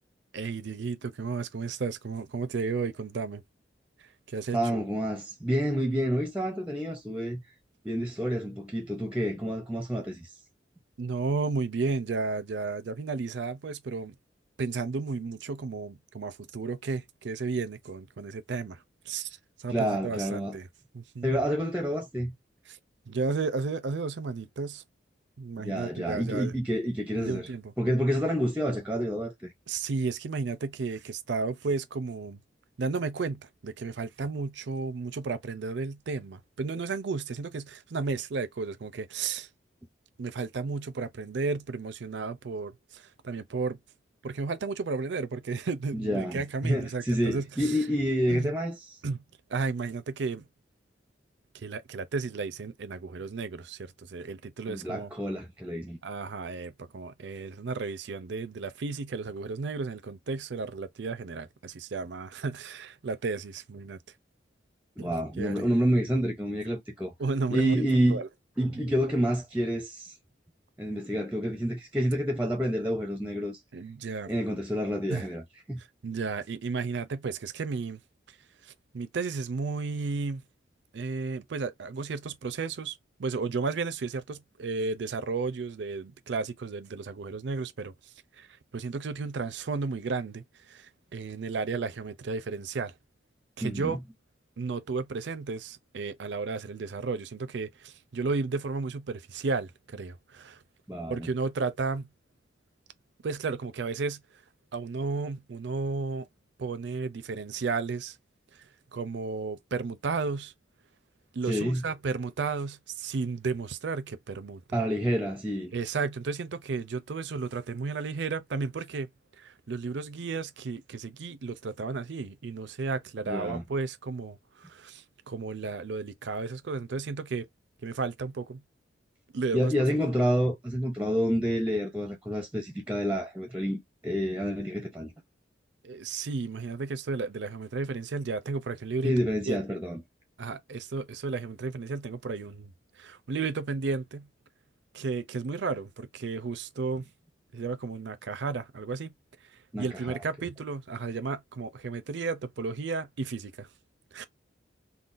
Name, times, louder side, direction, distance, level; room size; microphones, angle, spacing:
voice 1, 0.3-3.4 4.0-4.8 11.0-14.1 14.6-20.7 20.9-21.4 22.7-22.8 23.1-24.8 25.4-26.5 27.2-27.6 29.7-32.4 32.8-39.5 40.2-43.8 44.2-47.7 48.3-48.5 49.0-49.2 49.5-50.4 51.5-55.1 56.0-64.0 65.0-65.6 67.2-67.8 68.1-68.3 68.8-68.9 73.7-74.3 75.1-75.3 76.0-78.0 78.6-80.4 80.9-87.9 88.4-88.5 88.7-92.9 93.6-94.0 94.6-100.6 101.1-102.1 103.2-104.2 104.7-106.3 106.6-108.2 108.9-110.5 111.3-114.8 115.7-119.1 119.4-127.5 127.8-128.6 129.3-129.7 135.8-139.1 139.4-139.6 140.4-144.3 144.9-147.1 147.5-149.1 149.8-153.7 154.1-154.2, right 4 dB, 70° right, 0.5 m, -33 dB
voice 2, 4.5-7.4 7.8-10.3 19.7-20.6 21.2-22.3 25.6-27.5 27.8-29.5 45.9-49.0 54.7-56.0 65.0-67.1 67.5-68.2 68.6-70.1 70.8-73.6 74.3-75.4 75.7-75.8 93.6-94.0 100.9-101.3 111.5-111.8 114.7-115.7 123.2-123.6 129.5-135.1 139.0-140.0 149.7-150.2, equal, 10° right, 0.5 m, -28 dB
3.8 x 2.2 x 2.5 m
head